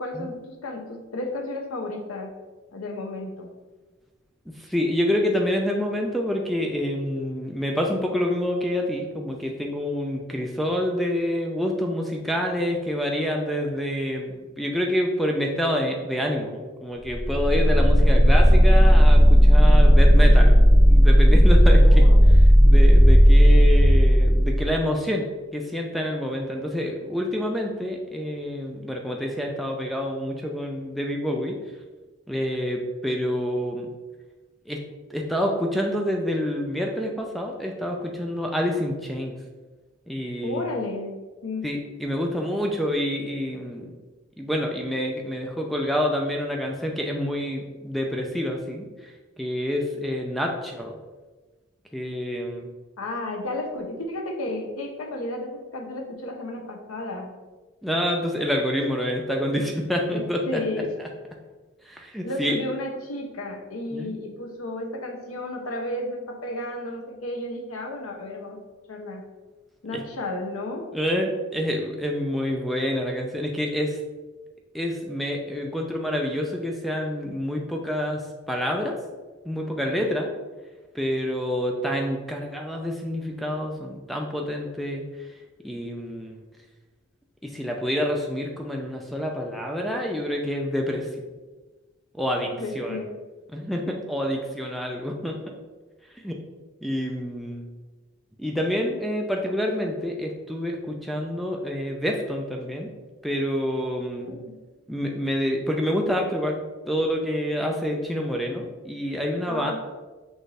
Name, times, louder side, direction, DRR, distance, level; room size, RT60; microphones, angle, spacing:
voice 1, 0.0-2.3 2.7-3.5 21.8-22.2 40.4-41.1 41.4-41.7 53.0-57.3 60.1-60.9 62.2-68.6 68.9-69.2 69.8-70.9 92.4-93.1 104.2-104.6 109.5-109.7, left 1 dB, 85° left, 2 dB, 0.8 m, -33 dB
voice 2, 4.6-25.3 25.5-31.6 32.3-33.9 34.7-34.8 35.1-39.4 40.1-40.7 41.6-43.8 44.4-50.9 51.9-52.7 57.8-60.6 61.0-61.1 61.8-62.6 63.9-64.1 69.9-70.0 70.9-74.0 74.7-79.0 79.5-80.3 80.9-85.1 85.6-86.4 87.4-91.1 92.1-93.0 93.5-95.4 96.1-96.4 96.8-97.7 98.4-102.9 103.2-104.4 104.9-109.7, equal, ahead, 1 dB, 0.3 m, -27 dB
sound 1, 17.1-24.8, equal, 30° left, 0.9 m, -14 dB
6.3 x 2.6 x 3.2 m, 1.2 s
head